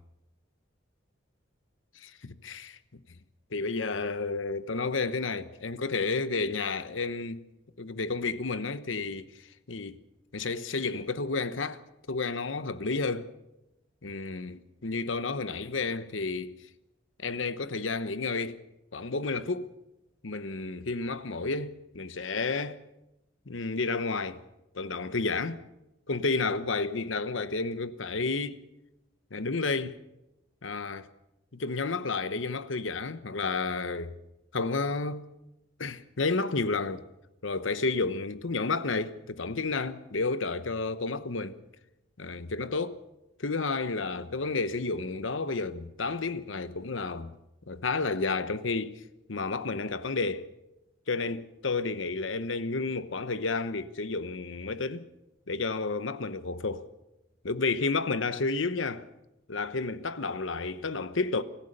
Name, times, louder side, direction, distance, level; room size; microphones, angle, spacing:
voice 1, 2.0-3.0 3.5-7.4 7.8-9.3 9.7-10.0 10.3-11.8 12.1-13.3 14.0-16.5 17.2-18.6 18.9-19.7 20.2-22.8 23.5-24.4 24.7-25.6 26.1-28.6 29.3-30.0 30.6-31.1 31.5-34.2 34.5-35.2 35.8-37.0 37.4-41.6 42.2-43.0 43.4-47.3 47.7-49.0 49.3-50.5 51.1-55.1 55.5-56.9 57.4-59.1 59.5-61.4, left 3 dB, 80° left, 1.0 m, -31 dB
25.5 x 15.0 x 6.7 m
head